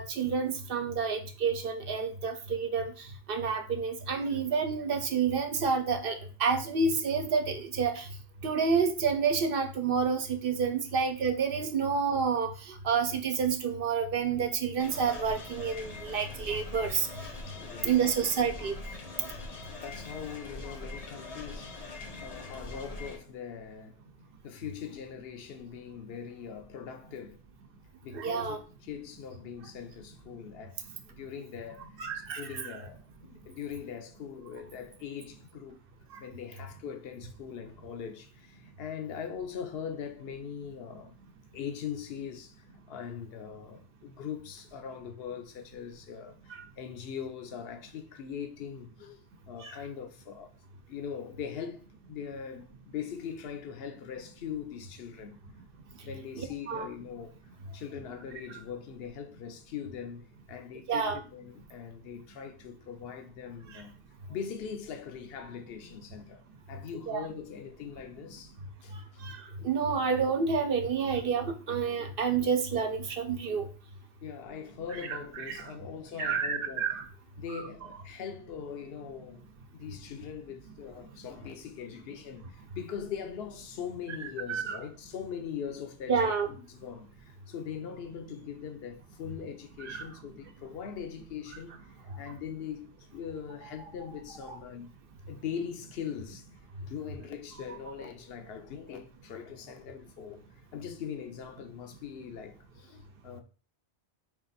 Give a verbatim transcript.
children's from the education, health, the freedom, and happiness. And even the children's are the, as we say that it's, uh, today's generation are tomorrow citizens. Like uh, there is no uh, citizens tomorrow when the childrens are working in like labors in the society. That's how you know many countries uh, are note of the the future generation being very uh, productive because Yeah. of kids not being sent to school at during their schooling uh, during their school uh, that age group when they have to attend school and college. And I also heard that many uh, agencies and uh, groups around the world such as uh, N G Os are actually creating uh, kind of uh, you know they help they're basically trying to help rescue these children when they see the Yeah. you know children underage working. They help rescue them and they take them Yeah. in and they try to provide them uh, basically it's like a rehabilitation center. Have you heard Yeah. of anything like this? No, I don't have any idea. I I'm just learning from you. Yeah, I've heard about this, and also I heard that they uh, help, uh, you know, these children with uh, some basic education because they have lost so many years, right? So many years of their Yeah. childhood is gone, so they're not able to give them their full education. So they provide education, and then they uh, help them with some uh, daily skills to enrich their knowledge. Like I think they try to send them for. I'm just giving an example. Must be like. Uh,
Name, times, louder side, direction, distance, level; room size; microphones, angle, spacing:
voice 1, 0.0-2.9 3.3-8.1 8.4-12.5 12.8-17.1 17.8-18.8 28.1-28.6 32.0-32.7 49.6-49.8 56.4-56.9 60.9-61.2 67.1-67.3 69.2-73.7 75.1-75.2 75.5-75.6 76.2-77.1 84.5-84.8 86.1-86.5 89.9-90.0, right 5 dB, 65° right, 0.8 m, -29 dB
sound 1, 14.8-23.2, left 2 dB, 40° left, 0.7 m, -42 dB
voice 2, 17.5-18.1 19.8-24.0 24.4-27.4 28.0-30.8 31.1-31.9 32.4-35.8 36.2-41.1 41.5-50.5 50.9-55.4 56.0-57.3 57.7-63.9 64.3-66.4 66.7-68.6 68.8-69.2 72.0-72.1 74.2-76.9 77.4-79.5 79.7-94.9 95.3-96.5 96.9-100.4 100.7-103.4, left 7 dB, 75° left, 0.9 m, -41 dB
4.5 x 2.5 x 4.0 m
omnidirectional pair, 1.0 m